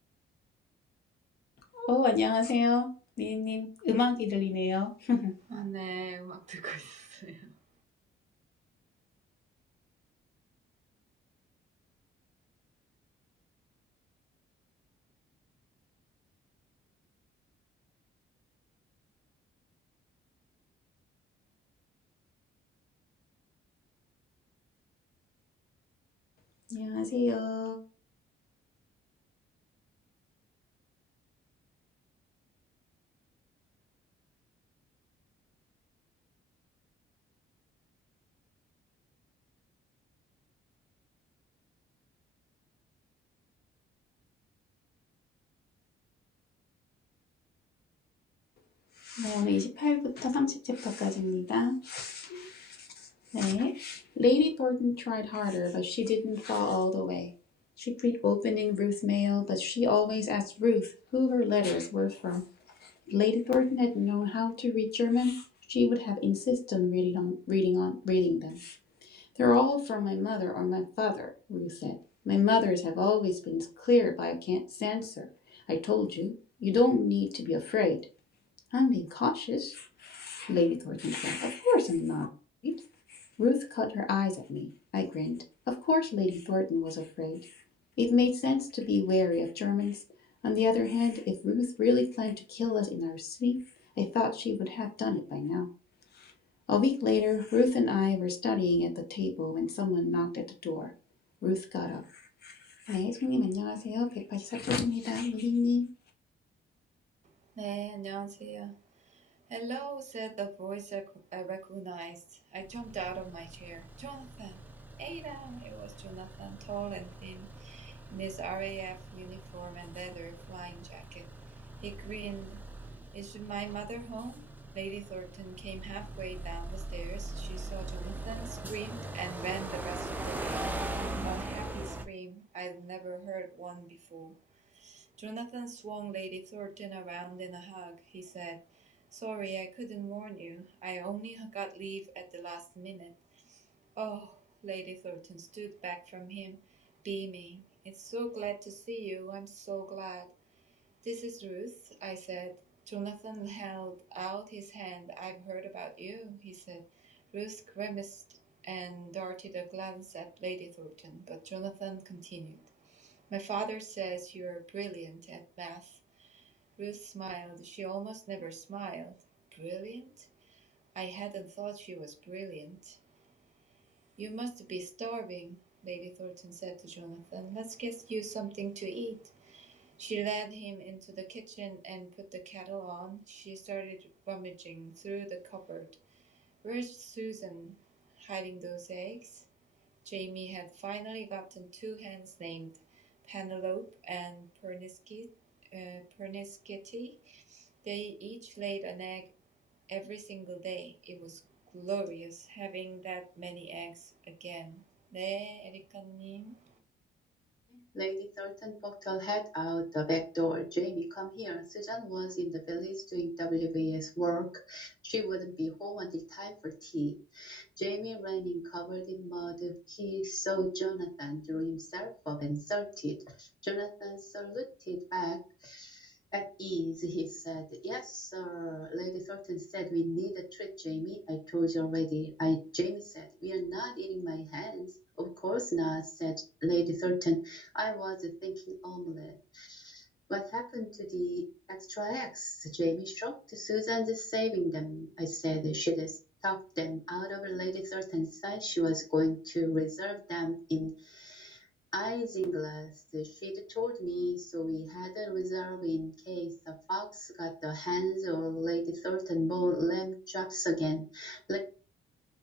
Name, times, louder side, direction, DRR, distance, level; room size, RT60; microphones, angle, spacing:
voice 1, 1.7-2.9 3.2-5.3 26.7-27.8 49.0-53.1 53.3-57.3 57.8-62.4 62.8-68.8 69.0-71.9 72.2-75.3 75.5-76.3 76.6-78.0 78.7-82.3 82.6-82.8 83.1-85.4 85.7-87.5 88.0-90.0 90.4-93.6 94.0-95.7 96.2-96.3 96.7-100.9 101.4-102.0 102.4-102.6 102.9-105.9, left 4 dB, 55° left, 3 dB, 0.7 m, -29 dB
voice 2, 5.5-7.6 107.6-114.6 115.0-122.6 123.1-124.4 124.7-143.7 144.0-150.7 151.0-152.5 152.9-169.2 169.5-170.7 170.9-173.0 174.2-187.8 188.1-189.5 190.0-195.3 195.7-199.3 199.9-201.4 201.7-204.8 205.1-206.8, right 5 dB, 35° right, 6 dB, 0.7 m, -41 dB
sound 1, 112.6-132.1, right 2 dB, 10° right, 0.3 m, -41 dB
voice 3, 207.9-234.9 235.2-236.3 236.6-240.0 240.3-246.1 246.4-251.6 251.9-261.6, equal, 20° left, 1 dB, 0.8 m, -34 dB
2.6 x 2.5 x 2.4 m, 0.35 s
cardioid pair, 90°, 20 cm